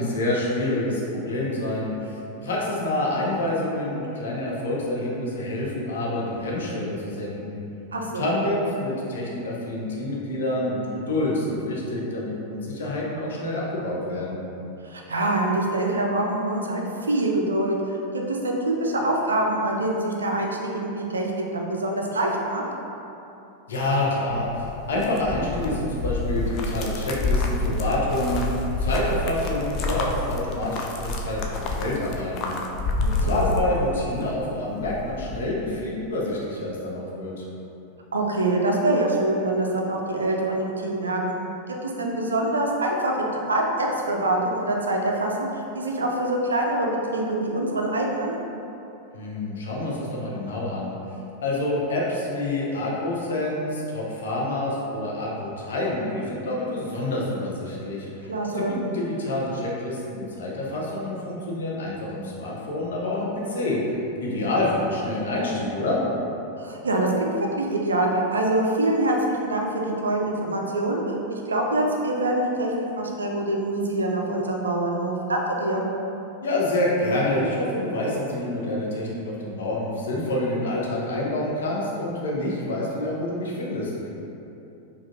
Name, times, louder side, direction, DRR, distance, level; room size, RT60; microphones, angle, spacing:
voice 1, 0.0-7.6 8.1-14.4 23.7-32.6 33.1-37.4 49.1-51.0 51.4-63.9 64.2-66.0 76.4-84.1, left 1 dB, 60° left, -4 dB, 0.7 m, -27 dB
voice 2, 7.9-8.5 14.8-22.6 33.0-33.4 38.1-48.3 58.3-58.8 66.6-67.3 67.6-75.8, right 1 dB, 75° right, 0 dB, 0.4 m, -25 dB
sound 1, 24.3-34.2 34.5-35.5, left 2 dB, 35° left, 0.4 m, -28 dB
4.9 x 2.5 x 2.6 m, 2.9 s
figure-of-eight pair, 90°, 0 cm